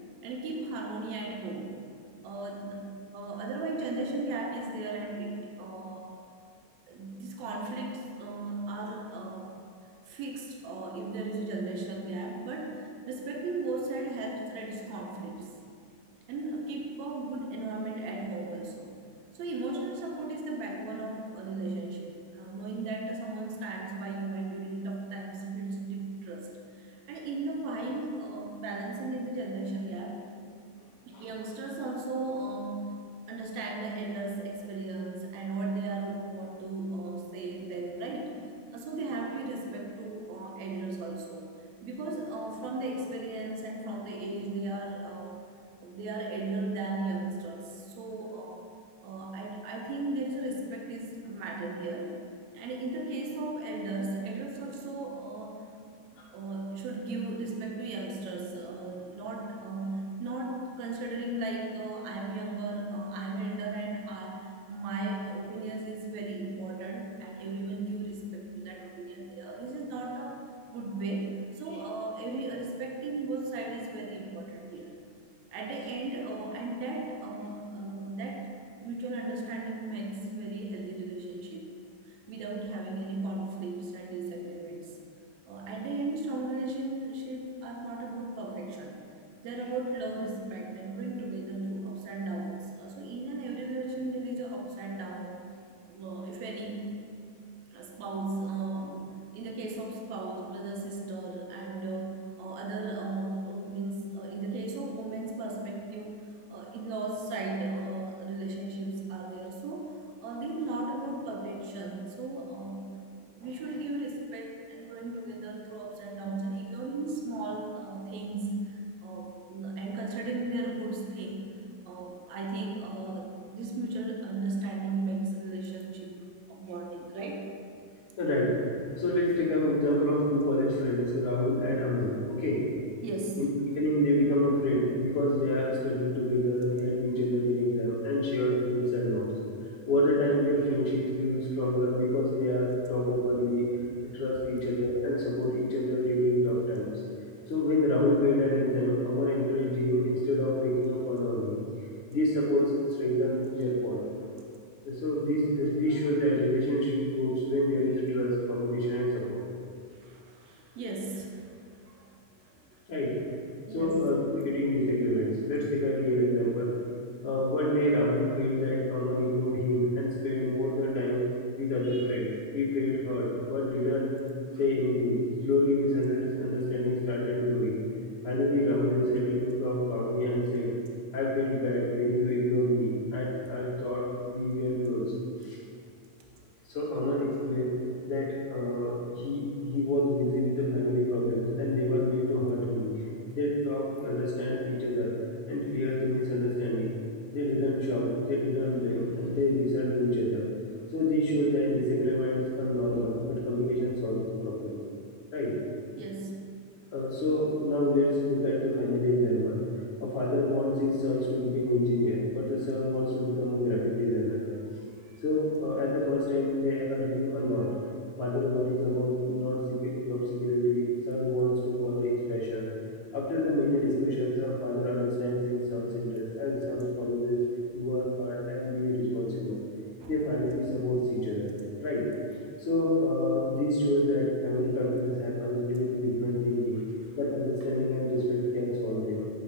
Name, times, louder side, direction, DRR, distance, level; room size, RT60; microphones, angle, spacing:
voice 1, 0.2-1.7 2.2-6.2 6.9-9.5 10.1-15.5 16.3-18.9 19.3-26.5 26.8-30.2 31.1-33.0 33.3-38.3 38.7-41.5 41.8-45.4 45.8-48.7 49.0-52.2 52.5-55.6 56.1-70.4 70.7-74.9 75.5-78.5 78.8-81.7 82.1-84.9 85.5-89.0 89.4-95.4 95.9-96.9 97.7-106.2 106.5-109.9 110.2-112.9 113.2-121.4 121.9-126.2 126.5-127.5 133.0-133.4 159.9-161.6 161.9-162.0 162.5-162.6 163.7-164.0 164.3-164.4 187.7-187.8 205.9-206.5 214.9-215.2 227.7-227.8 230.0-230.2 237.0-237.1, right 2 dB, 80° right, 1 dB, 1.9 m, -36 dB
voice 2, 128.2-128.6 129.0-132.6 133.4-133.5 133.7-139.3 139.9-143.7 144.0-146.9 147.5-151.6 152.1-154.1 154.8-159.4 162.9-163.2 163.7-164.2 164.4-166.8 167.2-171.2 171.6-174.1 174.6-177.8 178.2-180.7 181.1-185.1 185.4-185.6 186.7-187.8 188.0-192.9 193.3-195.1 195.5-196.9 197.3-200.5 200.9-204.8 205.3-205.5 206.9-209.6 210.0-214.4 215.2-217.8 218.2-222.7 223.1-227.4 227.7-229.6 230.1-231.5 231.8-236.8 237.2-239.3, left 1 dB, 50° left, -9 dB, 2.2 m, -28 dB
8.2 x 4.1 x 3.3 m, 2.4 s
omnidirectional pair, 3.3 m